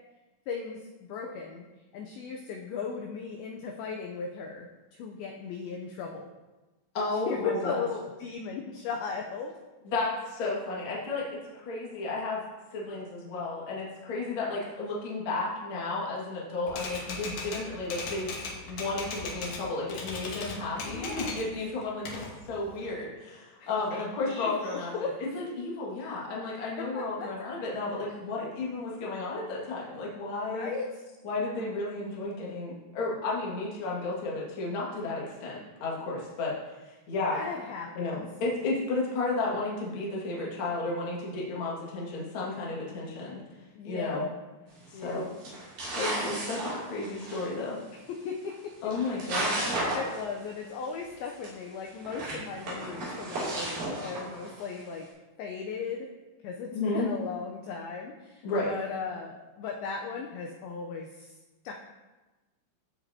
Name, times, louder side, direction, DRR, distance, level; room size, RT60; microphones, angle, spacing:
voice 1, 0.5-1.7 1.9-6.3 7.1-9.5 20.8-21.4 23.6-25.1 26.8-27.3 30.4-31.1 37.3-38.3 43.8-44.2 44.9-45.3 48.1-48.7 49.2-49.5 49.9-55.1 55.4-56.1 56.4-61.4 61.6-61.8, left 5 dB, 85° left, 1 dB, 2.1 m, -37 dB
voice 2, 6.9-7.8 9.8-12.4 12.7-18.3 18.7-30.7 31.2-36.6 36.8-37.4 38.0-43.4 43.8-44.3 44.9-45.3 45.9-47.8 48.8-49.9 56.7-57.1 58.4-58.7, left 3 dB, 50° left, -5 dB, 1.6 m, -33 dB
Typewriter, 16.7-19.6 19.9-21.5 21.8-22.9, left 3 dB, 65° left, 2.2 m, -38 dB
sound 1, 44.7-45.0 45.4-47.4 48.5-48.6 48.9-50.2 50.5-50.6 50.8-50.9 51.4-51.5 52.0-54.8, right 1 dB, 55° right, 4.1 m, -33 dB
14.0 x 5.9 x 2.8 m, 1.1 s
omnidirectional pair, 5.1 m